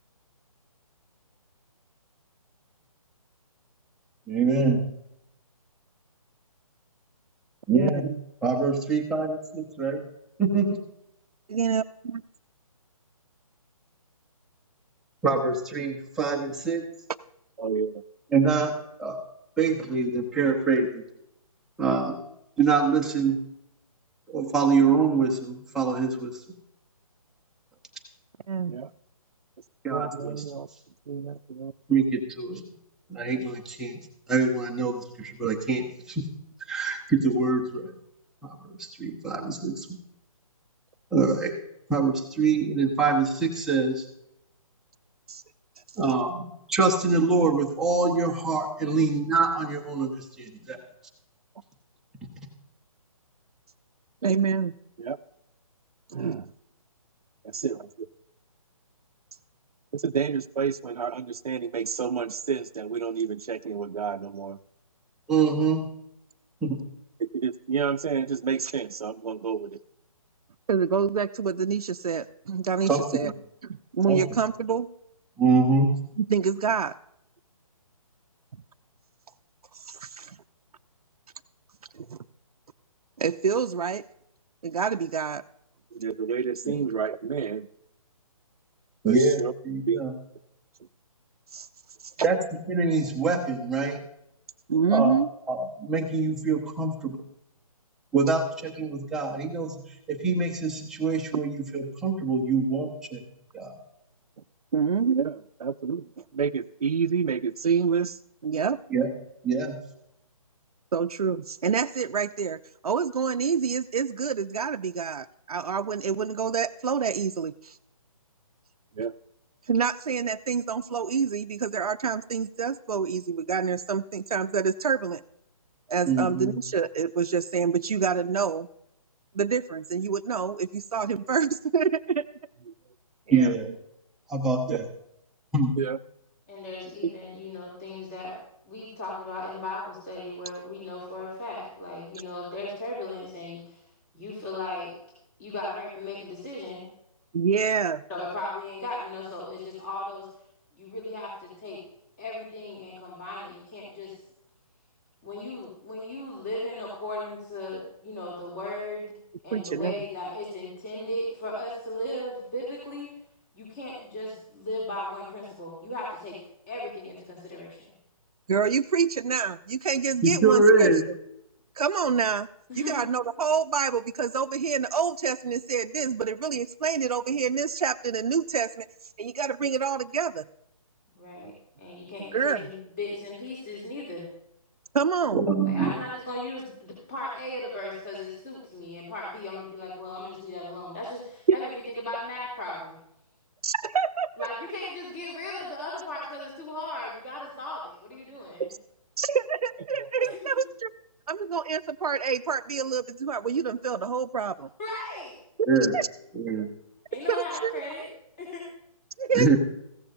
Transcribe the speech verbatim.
Amen. Yeah. Proverbs three, five, and six, right? Again, Proverbs three, five, and six. Oh, yeah. And not, uh, basically, the paraphrase. Uh, do not listen or follow your own wisdom, follow his wisdom. Mm. Yeah. God's wisdom. Let me get to it. I hate when I can't. I want to know the scripture, but I can't get the words right. Proverbs three, five, and six. All right. Proverbs three, and then five and six says, um, trust in the Lord with all your heart and lean not on your own understanding. That. Amen. Yep. Mm. That's it. It's a dangerous place when our understanding makes so much sense that we don't even check in with God no more. Mm-hmm. it, it, you know what I'm saying? It just makes sense, so I'm going to go with it. Because it goes back to what Danisha said. Danisha said, when you're comfortable, mm-hmm. you think it's God. It feels right. It got to be God. Yeah, the way that seems right, man. Yeah. yeah. That's the enemy's weapon, right? Mm-hmm. uh, uh, making you feel comfortable without checking with God. He knows if he makes a situation where you feel comfortable, you won't check with God. Mm-hmm. Yeah, absolutely. Make it easy, make it seamless. Yep. Yeah. Yeah. So true. And that's it right there. Oh, it's going easy. It's, it's good. It's got to be God. I, I wouldn't. It wouldn't go that flow that easily. Yeah. I'm not saying that things don't flow easy, because there are times things does flow easy with God, and there's some times that is turbulent, as mm-hmm. um, Danisha it was just saying. But you got to know the difference, and you would know if you saw him first. yeah. yeah. How about that? Yeah. And there's even, you know, things that we talk about in Bible study where we know for a fact, like, you know, if there's turbulence and you feel like you got to hurry to make a decision. Yeah. So it probably ain't got, you know, so it's just all those, you really have to take everything and combine it. You can't just, when you, when you live in according to, you know, the word and the way that it's intended for us to live biblically, you can't just live by one principle. You have to take everything into consideration. Girl, you preaching now. You can't just get one scripture. Come on now. You got to know the whole Bible, because over here in the Old Testament it said this, but it really explained it over here in this chapter in the New Testament, and you got to bring it all together. Right. And you can't take bits and pieces neither. Come on. Like, I'm not just going to use the part A of the verse because it suits me, and part B I'm going to be like, well, I'm going to leave that alone. That's just, that's what you think about a math problem. Like, you can't just get rid of the other part because it's too hard. You got to solve it. What are you doing? I'm just going to answer part A, part B a little bit too hard. Well, you done filled the whole problem. Right. Yeah. Yeah. You know how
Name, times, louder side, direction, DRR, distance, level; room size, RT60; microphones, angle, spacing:
voice 1, 4.3-4.8 7.7-8.1 8.4-10.0 10.4-10.8 15.2-16.8 18.3-18.7 19.0-19.2 19.6-21.0 21.8-22.2 22.6-23.4 24.3-26.3 29.8-30.4 31.9-32.6 33.1-34.0 34.3-36.2 36.7-37.9 38.4-39.9 41.1-41.5 41.9-44.0 46.0-50.1 50.4-50.8 65.3-65.9 66.6-66.8 72.9-73.0 74.1-74.2 75.4-75.9 86.6-86.8 89.0-90.1 92.2-92.4 92.7-94.0 94.9-95.2 95.5-97.2 98.1-99.8 100.1-103.2 103.5-103.8 108.9-109.1 109.4-109.8 126.1-126.5 133.3-133.7 134.3-134.9 135.5-135.7 170.2-171.0 185.3-185.9 205.7-205.9 206.3-206.7 209.4-209.6, right 4 dB, 5° right, -1 dB, 0.7 m, -24 dB
voice 2, 7.7-8.2 11.5-12.2 17.6-17.9 28.5-28.9 29.9-30.7 31.1-31.7 45.3-45.4 46.0-46.3 54.2-55.2 56.1-56.5 57.5-57.8 59.9-64.6 67.2-69.8 70.7-73.3 73.6-74.9 76.2-76.9 79.7-80.4 81.9-82.2 83.2-84.0 84.6-85.4 85.9-87.7 89.0-89.5 89.9-90.0 91.5-91.7 92.2-92.3 94.7-95.3 104.7-106.0 106.3-108.8 110.9-117.8 119.0-119.1 119.7-125.2 125.9-128.7 129.3-132.2 132.7-132.8 133.3-133.5 134.7-134.8 135.8-136.0 147.3-148.0 159.5-159.9 168.5-171.1 171.8-172.5 172.8-178.9 179.2-180.5 181.4-181.5 182.3-182.7 184.9-185.5 193.6-194.5 198.6-198.8 199.2-200.9 201.3-204.7 205.9-206.1 207.3-207.8 209.2-209.6, right 6 dB, 85° right, 8 dB, 0.5 m, -27 dB
voice 3, 136.5-138.4 138.7-143.8 144.1-144.9 145.4-146.9 148.1-150.3 150.8-151.8 152.2-154.2 155.2-159.2 159.4-163.1 163.5-166.4 166.7-167.8 172.7-173.0 181.1-181.5 181.8-184.3 185.6-193.0 194.4-198.7 200.2-200.3 204.8-205.4 207.1-208.1 208.4-208.6, left 1 dB, 30° left, -4 dB, 3.1 m, -36 dB
15.5 x 14.0 x 2.6 m, 0.77 s
hypercardioid pair, 165°, 19 cm